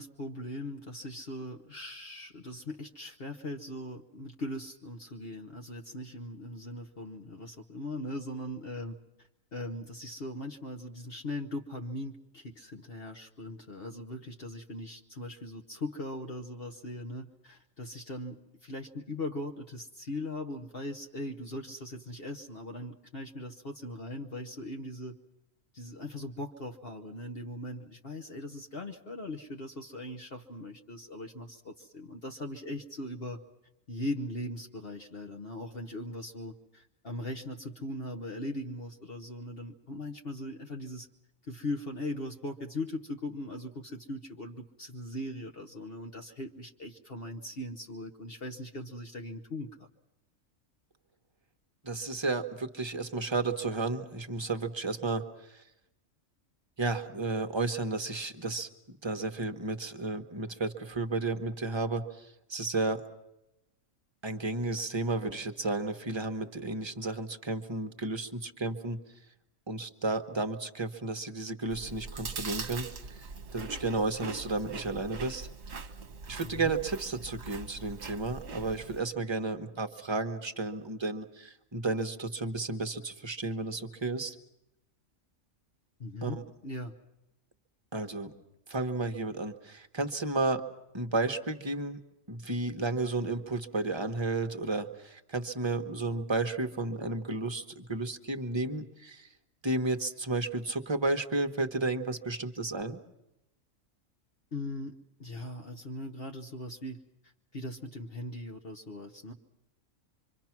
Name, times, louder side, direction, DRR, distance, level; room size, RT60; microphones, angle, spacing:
voice 1, 0.0-8.9 9.5-25.2 25.7-33.4 33.9-41.1 41.5-49.9 76.4-76.7 86.0-86.9 104.5-104.9 105.2-107.0 107.5-109.3, left 1 dB, 45° left, 3 dB, 1.3 m, -40 dB
voice 2, 51.8-55.2 56.8-58.7 59.0-62.0 62.5-63.0 64.2-69.0 69.7-72.9 73.5-75.5 76.3-84.3 86.2-86.4 87.9-88.3 88.7-90.6 90.9-92.0 92.3-99.2 99.6-103.0, right 2 dB, 20° right, 6 dB, 1.2 m, -32 dB
Chewing mastication, 71.7-79.0, right 4 dB, 55° right, 1.3 m, -42 dB
25.0 x 25.0 x 6.0 m, 0.90 s
omnidirectional pair, 1.4 m